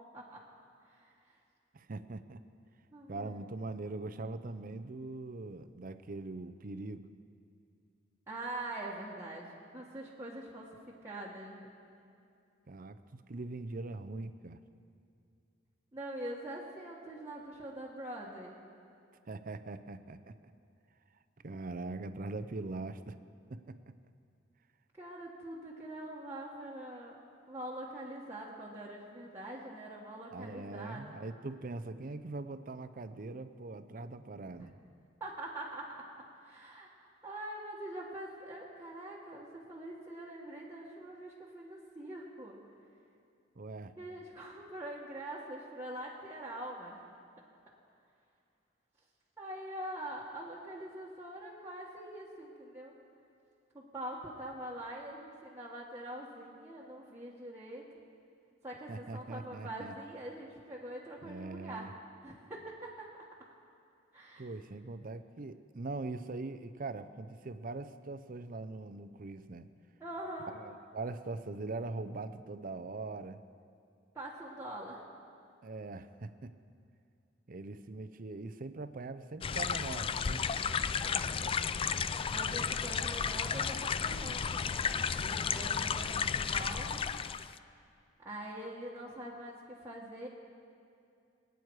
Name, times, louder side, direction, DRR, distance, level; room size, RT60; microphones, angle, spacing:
voice 1, 0.8-1.3 2.9-3.5 8.3-9.5 9.7-11.7 15.9-18.6 25.0-27.2 27.5-31.0 34.6-34.7 35.2-36.1 36.3-42.6 44.0-47.0 49.4-53.0 53.7-57.8 58.6-61.9 62.2-63.1 64.1-64.5 70.0-70.5 74.1-75.0 81.0-81.6 82.3-84.9 85.2-87.1 88.2-90.3, right 1 dB, 15° right, -6 dB, 1.5 m, -44 dB
voice 2, 1.7-2.4 3.1-7.1 12.7-14.6 19.3-20.4 21.4-23.2 23.5-23.9 30.3-34.7 43.6-43.9 58.9-59.9 61.2-61.9 64.4-69.7 70.5-73.4 75.6-76.5 77.5-80.5, right 3 dB, 50° right, 12 dB, 0.6 m, -42 dB
sound 1, 79.4-87.6, left 6 dB, 30° left, 0.3 m, -33 dB
24.5 x 9.2 x 4.8 m, 2.5 s
head